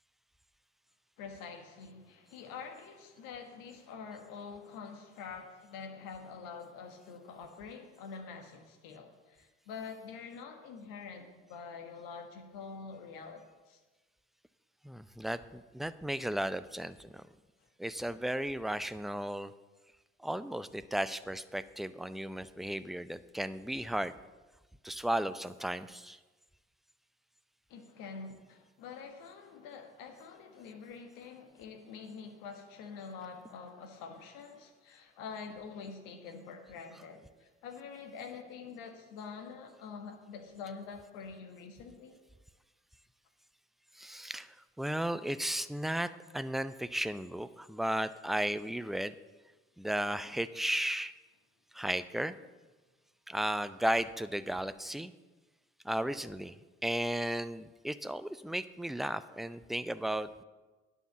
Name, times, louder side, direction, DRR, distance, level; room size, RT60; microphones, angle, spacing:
voice 1, 1.2-13.8 27.7-42.2, left 5 dB, 70° left, 5 dB, 1.5 m, -46 dB
voice 2, 14.8-17.2 17.8-19.5 20.2-24.1 24.8-26.2 36.9-37.0 43.9-49.1 49.8-51.1 51.7-52.4 53.3-55.1 55.8-56.6 56.8-60.4, right 1 dB, ahead, 14 dB, 0.4 m, -35 dB
9.2 x 7.1 x 6.9 m, 1.2 s
figure-of-eight pair, 45°, 35 cm